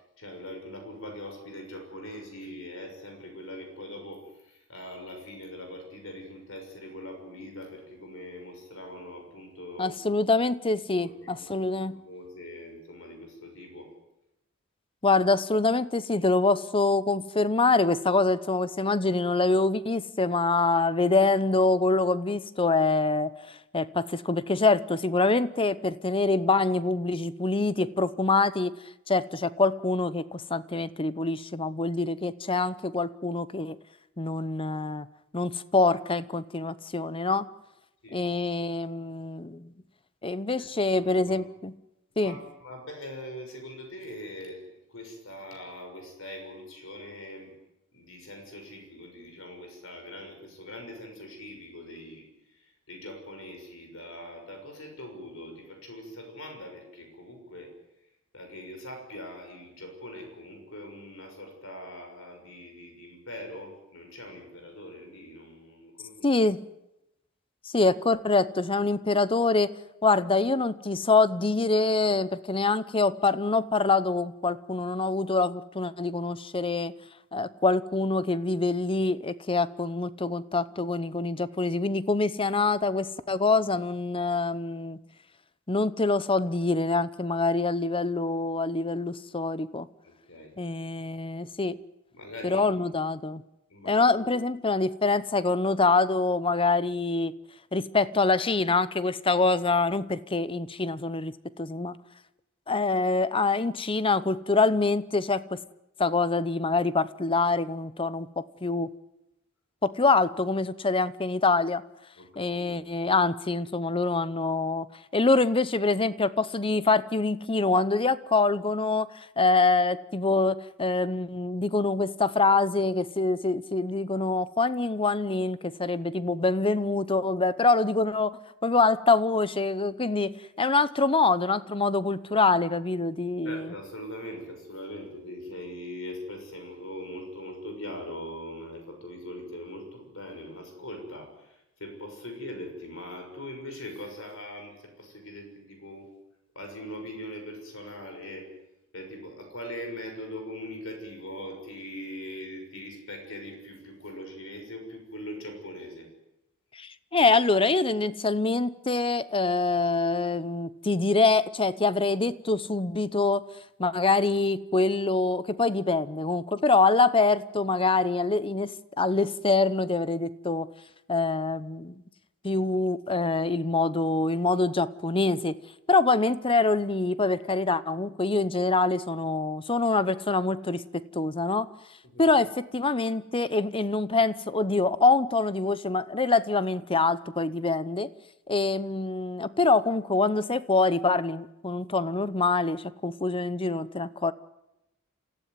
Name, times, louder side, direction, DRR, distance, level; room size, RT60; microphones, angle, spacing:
voice 1, 0.2-10.0 11.0-13.9 38.0-38.2 40.6-41.4 42.2-44.6 44.9-47.5 47.9-57.7 58.3-66.3 90.0-90.6 92.1-92.6 93.7-94.5 112.2-112.9 133.4-146.1 146.5-148.5 148.9-156.1 182.0-182.3, left 1 dB, 70° left, 4 dB, 6.6 m, -41 dB
voice 2, 9.8-12.0 15.0-28.7 29.1-33.8 34.2-35.1 35.3-37.5 38.1-39.7 40.2-41.7 42.2-42.3 66.2-66.6 67.7-69.7 70.0-76.9 77.3-85.0 85.7-89.9 90.6-91.8 92.4-93.4 93.9-97.3 97.7-102.0 102.7-105.6 106.0-108.9 109.8-111.8 112.4-114.9 115.1-133.7 156.7-163.4 163.8-170.7 171.1-172.0 172.4-175.5 175.9-181.7 182.2-188.1 188.5-194.3, left 3 dB, 25° left, 16 dB, 0.8 m, -25 dB
27.5 x 15.5 x 9.6 m, 0.90 s
head